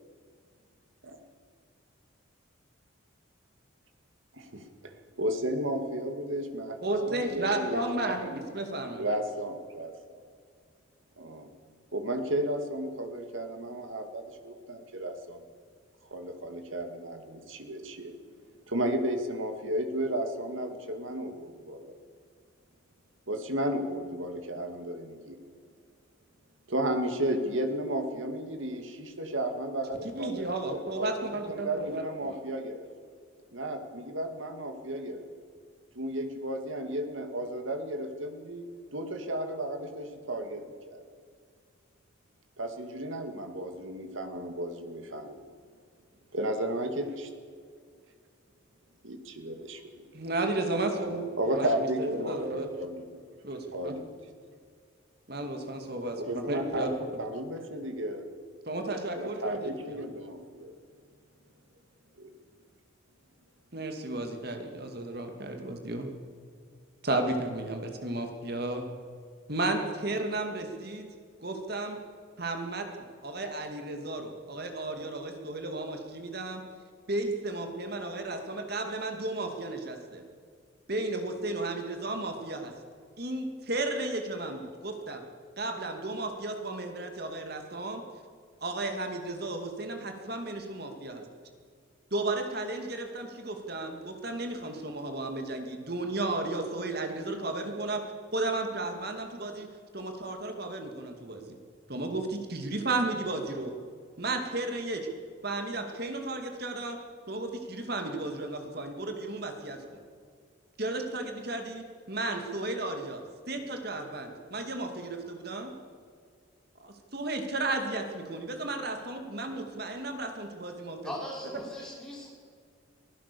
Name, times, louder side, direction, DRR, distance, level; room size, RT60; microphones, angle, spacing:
voice 1, 4.3-6.8 7.1-8.4 9.0-9.9 11.2-11.5 11.9-15.4 16.1-18.1 18.7-21.9 23.3-25.4 26.7-32.9 33.5-35.3 36.0-38.7 38.9-41.0 42.6-45.4 46.3-47.3 49.0-49.8 51.3-53.2 53.7-54.0 56.1-58.3 59.1-60.7 62.2-62.3, right 1 dB, 70° right, 6 dB, 2.4 m, -33 dB
voice 2, 6.8-9.0 30.2-32.3 50.1-51.2 51.5-52.7 53.4-54.0 55.3-56.2 56.5-57.2 58.7-60.0 63.7-66.1 67.0-68.8 69.5-71.1 71.4-72.0 72.4-76.6 77.1-80.2 80.9-82.7 83.2-85.2 85.6-88.0 88.6-91.2 92.1-98.0 98.3-99.7 99.9-101.6 101.9-103.7 104.2-105.1 105.4-107.0 107.3-110.0 110.8-113.2 113.5-115.7 116.8-121.1 121.5-121.6, right 2 dB, 50° right, 4 dB, 2.5 m, -33 dB
voice 3, 121.0-122.3, left 1 dB, 5° left, -4 dB, 6.0 m, -39 dB
23.0 x 16.0 x 7.0 m, 2.1 s
head